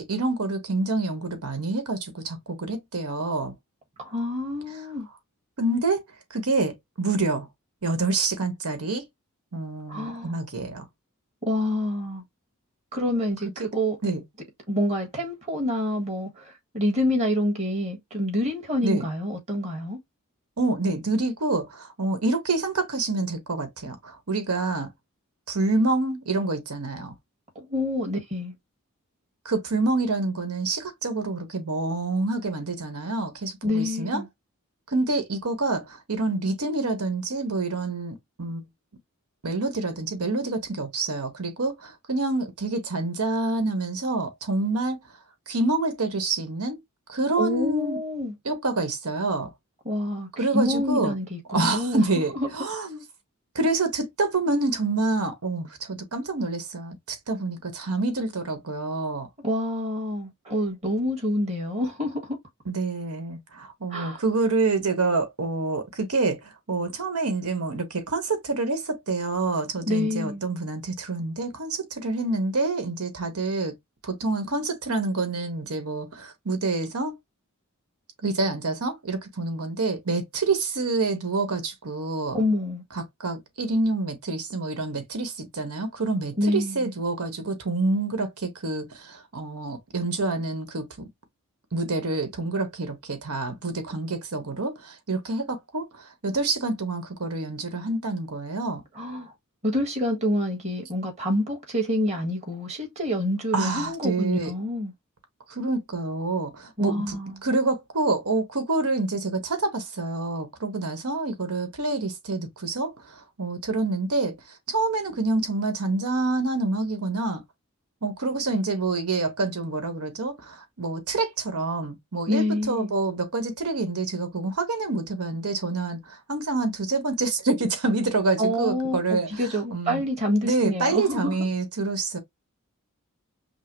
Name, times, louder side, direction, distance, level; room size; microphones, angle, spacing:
voice 1, 0.0-3.5 5.6-6.0 6.3-7.5 7.8-9.0 9.5-10.8 14.0-14.2 18.8-19.1 20.6-24.9 25.5-27.1 29.4-34.2 34.9-38.6 39.4-45.0 45.5-46.8 47.1-48.0 48.4-49.5 50.4-51.1 51.5-53.0 53.5-59.3 62.7-73.7 74.0-77.2 78.2-82.4 83.2-91.1 91.7-98.8 103.5-104.5 105.5-114.4 114.7-117.4 118.0-129.4 129.7-130.0 130.4-132.2, right 3 dB, 90° right, 1.1 m, -27 dB
voice 2, 4.0-5.1 9.9-10.3 11.4-12.2 12.9-14.0 14.7-20.0 27.5-28.5 33.6-34.3 47.4-48.3 49.8-52.1 52.3-52.5 59.4-62.4 63.9-64.2 69.9-70.4 82.3-82.8 86.4-86.9 98.9-99.3 99.6-104.9 106.8-107.4 122.3-122.9 128.4-131.3, left 1 dB, 30° right, 1.5 m, -27 dB
5.5 x 2.0 x 2.9 m
head